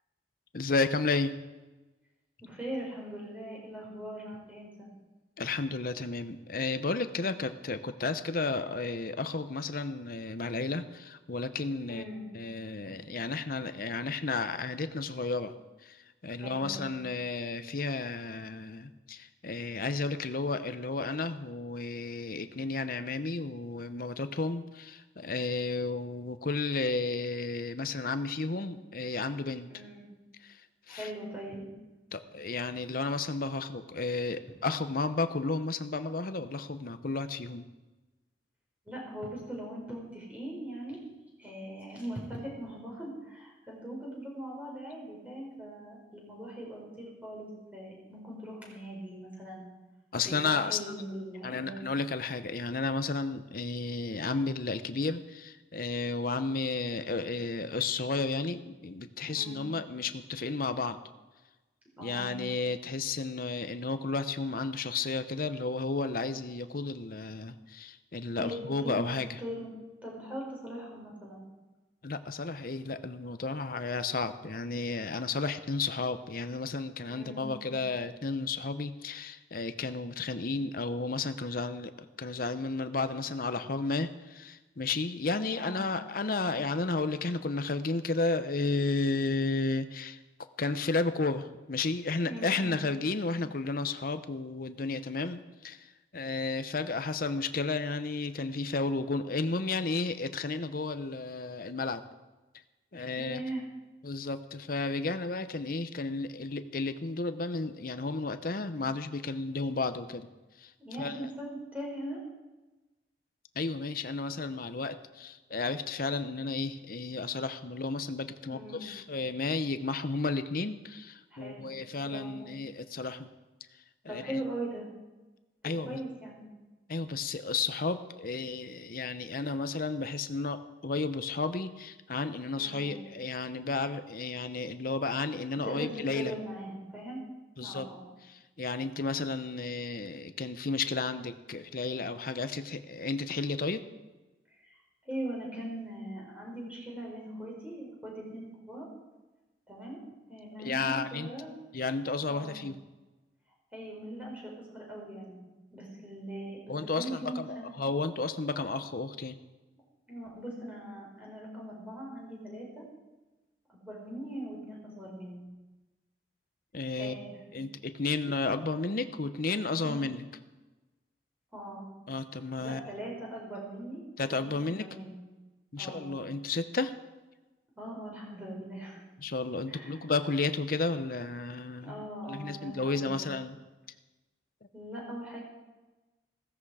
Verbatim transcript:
ازيك عامله ايه؟ بخير الحمد لله. ايه الاخبار؟ عامل ايه انت؟ الحمد لله تمام. أه بقول لك كده، كنت كنت عايز كده أه اخرج مثلا أه مع العيله، ولكن امم أه يعني احنا يعني احنا عائلتنا صغيره، اللي هو اه مثلا أه فيها أه عايز اقول لك اللي هو اللي هو انا واتنين يعني عمامي ومراتاتهم، أه وكل أه مثلا عمي فيهم أه عنده بنت. امم حلو. طيب. طب يعني لو انا مثلا بقى هخرج، آه، اخرج معاهم بقى كلهم مثلا بقى مرة واحدة، ولا اخرج مع كل واحد فيهم؟ لا، هو بصوا لو انتم متفقين يعني آه يعني المسافات مع بعض فانتوا ممكن تخرجوا مع بعض عادي، فاهم؟ فالموضوع هيبقى لطيف خالص. آه ممكن تروحوا نادي مثلا، اصل انا تروحوا اصلا ال يعني انا أنا مم. اقول لك على حاجة. يعني انا مثلا آه، عمي ال- الكبير آه، وعمي آه، آه، الصغير، يعني بتحس ان هم مش متفقين مع بعض. اه يعني تحس ان ان هو كل واحد فيهم عنده شخصية كده، اللي هو هو اللي عايز يقود ال- ال- طيب الخروج او حاجة. طيب طب ما تحاول تصالحهم مثلا. لا صالح ايه، لا الموضوع صعب. يعني انا صالح اتنين صحاب. يعني انا مثلا كان عندي مره امم كده اتنين من صحابي آه، كانوا متخانقين، او مثلا كانوا زعلانين كانوا زعلانين من بعض مثلا على حوار ما. ماشي، يعني اه انا انا يعني انا هقول لك احنا كنا خارجين كده، آه، كان في لعب كوره. ماشي، احنا احنا امم خارجين واحنا كلنا اصحاب والدنيا تمام. آه، فجأة حصل مشكلة، يعني كان في فاول وجون. المهم يعني ايه، اتخانقنا جوه ال- الملعب. آه، ياه. بالظبط. فرجعنا بقى، كان ايه، كان ال- ال- الاتنين دول بقى من يعني هو من وقتها ما عادوش بيكلموا بعض وكده. ياه، عشان فا السبب بتاعي انا. ايوه ماشي، انا مثلا مع الوقت آه، عرفت فعلا ان انا ايه, إيه اصالحهم، اللي هو مثلا بقى جبت امم موقف آه، ما يجمعهم هما الاتنين، حلو. وفعلا برافو. ايه اتصالحوا. طب آه، حلو قوي ده. طب ايوه بس كويس يعني. ايوه بس الصحاب إيه، يعني انا مثلا بحس ان انا قريب لاصحابي عن ان انا صحي، امم يعني بقى يعني اللي هو بقى عن ان انا تقدر قريب للعيله. تتكلم معاهم، فاهم؟ بالظبط. اه. يعني انت مثلا آه، كان في مشكلة عندك في العيلة او حاجة، عرفت تح- انت تحلي؟ طيب. ايوه، انا كان آه، عندي مشكله بين اخواتي اخواتي اتنين كبار. تمام. آه، مع ان انا يعني انت صغيره. يعني انت اصغر واحدة اه. فيهم؟ ايوه، لا مش اصغر قوي يعني. بس اللي هو بس انتوا سني اصلا فيهم بكم سنه. هو انتوا اصلا بكم اخ واخت يعني؟ آه، بص، انا انا رقم اربعه، عندي ثلاثه اكبر مني واتنين اصغر مني. اه. انت اتنين اكبر منك واتنين اصغر منك؟ آه. اه طب لا، ما ثلاثه اكبر مني تلاتة اكبر واتنين اصغر منك. مني. ما شاء اه الله انتوا ستة. اه اه، الحمد لله. ما شاء الله، انتوا كلكم بقى كليات وكده، ولا اه ولا في ناس اه الحمد متجوزة لله. مثلا؟ لا، اول حاجه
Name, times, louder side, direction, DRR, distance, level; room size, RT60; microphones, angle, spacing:
voice 1, 0.5-1.4 5.4-12.0 12.3-15.5 15.8-29.7 30.4-30.6 30.9-31.1 32.1-37.7 50.1-50.8 51.4-61.0 62.0-69.4 72.0-90.2 90.6-95.9 96.1-102.0 102.9-103.4 104.0-110.3 110.6-110.7 111.0-111.3 113.6-123.3 124.0-124.4 125.6-126.0 126.9-136.4 137.6-137.9 138.3-143.8 150.6-151.3 151.7-152.8 156.7-159.4 166.7-167.1 167.5-170.2 172.1-172.8 174.2-174.9 175.7-176.9 179.2-181.9 182.3-183.6, left 3 dB, 55° left, 10 dB, 0.8 m, -33 dB
voice 2, 2.4-4.9 11.9-12.3 16.4-17.0 29.7-30.0 30.9-31.6 38.8-41.0 41.4-49.7 50.2-51.8 59.2-59.7 62.0-62.5 68.3-69.1 69.4-69.7 70.0-71.4 77.1-77.8 85.5-85.8 92.2-92.9 102.9-103.6 110.8-112.2 118.4-118.9 121.3-121.7 122.0-122.5 124.1-124.9 125.6-126.5 132.6-133.1 135.6-137.2 137.6-138.0 144.6-144.8 145.0-148.9 149.7-150.0 150.3-151.5 152.3-152.7 153.7-155.4 155.7-157.7 160.1-162.8 163.7-165.5 167.0-167.4 169.8-170.0 171.5-171.8 172.6-174.5 174.8-175.2 175.8-176.2 177.7-179.0 179.7-180.0 181.8-183.3 184.7-185.4, right 1 dB, 10° right, -2 dB, 4.6 m, -41 dB
16.0 x 14.5 x 4.9 m, 1.1 s
head